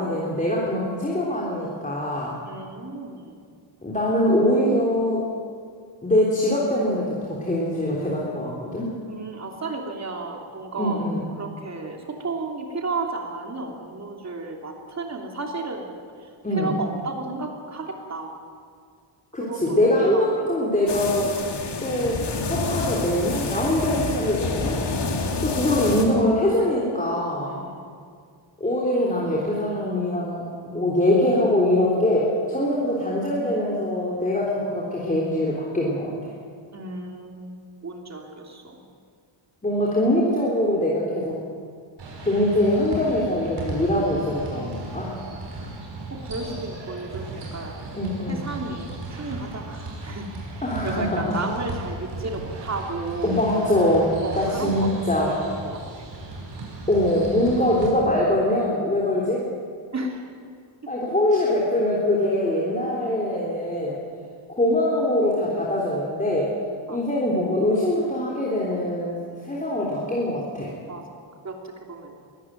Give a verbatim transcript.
예 내가 좀 찢어가니까 나는 오히려 내 지갑 때문에 더 데미지가 되는 것 같거든? 음 아싸리 그냥 뭔가 음음. 그렇게 소통이 필요하지 않은 업무를 맡으면은 사실은 필요가 음. 없다고 생각하겠다. 그치. 그것도 내가 할 뭔가 만큼 내가 또 성과를 내면 나한테 또 그거를 인정을 해 주니까 오히려 나는 옆에 사람이랑 뭐 얘기하고 이런 게 점점 더 단절되면서 내가 더 그렇게 데미지를 받게 된 것 같아. 음 뭔지 알겠어. 뭔가 독립적으로 내가 계속 독립적인 환경에서 이렇게 일하고 있어서 그런 건가? 뭐 그럴 수도 있고 요즘 약간 음음. 세상이 흉흉하잖아. 그래서 약간 남을 잘 믿지를 어 못하고 맞아. 나 그런 것 진짜. 같아. 어 뭔가 누가 말 걸면 왜 걸지? 아 이거 호의를 베풀면 그게 옛날에는 고마움으로 다 받아줬는데 맞아. 이제는 뭔가 의심부터 하게 되는 세상으로 바뀐 것 같아. 맞아. 그게 어떻게 보면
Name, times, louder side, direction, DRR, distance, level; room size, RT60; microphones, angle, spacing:
voice 1, 0.0-2.4 3.8-5.2 6.0-8.9 10.8-11.3 16.4-16.8 19.3-21.3 21.8-22.2 22.5-24.8 25.4-27.6 28.6-36.1 39.6-41.4 42.2-45.1 47.9-48.5 50.6-51.4 53.2-55.4 56.9-59.5 60.9-64.0 64.5-66.5 66.9-70.7, left 1 dB, 15° left, -5 dB, 3.6 m, -23 dB
voice 2, 2.4-3.5 9.1-11.0 11.4-15.9 16.2-16.3 16.5-18.3 19.4-20.2 27.5-27.9 36.7-38.8 46.1-47.9 48.3-53.4 54.2-54.9 55.2-56.1 59.9-60.2 60.8-60.9 64.1-64.2 66.9-67.0 70.9-71.0 71.4-72.2, right 3 dB, 35° right, 1 dB, 3.3 m, -33 dB
sound 1, 20.9-26.1, left 3 dB, 60° left, 2.7 m, -28 dB
sound 2, 42.0-57.9, right 2 dB, 60° right, 5.9 m, -36 dB
21.5 x 14.5 x 9.4 m, 2.1 s
wide cardioid pair, 140°, 46 cm